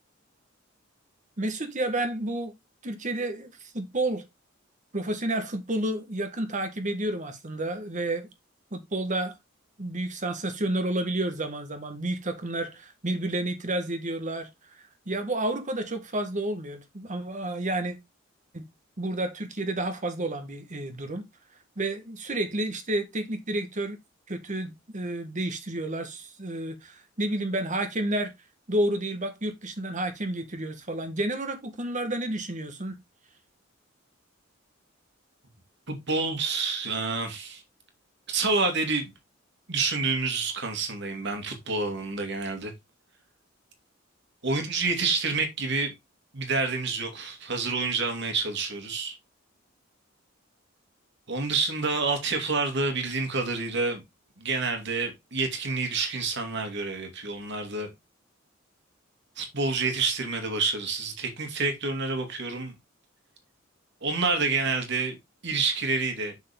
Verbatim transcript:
Mesut, ya ben bu Türkiye'de futbol, profesyonel futbolu yakın takip ediyorum aslında ve futbolda büyük sansasyonlar olabiliyor zaman zaman. Büyük takımlar birbirlerine itiraz ediyorlar. Ya bu Avrupa'da çok fazla olmuyor. Ama yani burada Türkiye'de daha fazla olan bir e, durum. Ve sürekli işte teknik direktör kötü e, değiştiriyorlar. E, ne bileyim ben, hakemler doğru değil. Bak, yurt dışından hakem getiriyoruz falan. Genel olarak bu konularda ne düşünüyorsun? Futbol e, kısa vadeli düşündüğümüz kanısındayım ben futbol alanında genelde. Oyuncu yetiştirmek gibi bir derdimiz yok. Hazır oyuncu almaya çalışıyoruz. Onun dışında altyapılarda bildiğim kadarıyla genelde yetkinliği düşük insanlar görev yapıyor. Onlar da futbolcu yetiştirmede başarısız. Teknik direktörlere bakıyorum. Onlar da genelde ilişkileriyle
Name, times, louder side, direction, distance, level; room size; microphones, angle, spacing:
voice 1, 1.4-2.5 2.8-4.2 4.9-8.3 8.7-9.4 9.8-14.5 15.0-17.9 18.5-18.7 19.0-21.2 21.8-24.0 24.3-28.3 28.7-32.9, right 1 dB, 40° right, 1.5 m, -30 dB
voice 2, 35.9-37.6 38.3-39.1 39.7-42.7 44.4-45.9 46.3-49.2 51.3-54.0 54.4-57.9 59.4-62.7 64.0-65.2 65.4-66.3, right 4 dB, 60° right, 2.5 m, -28 dB
7.1 x 6.5 x 3.5 m
head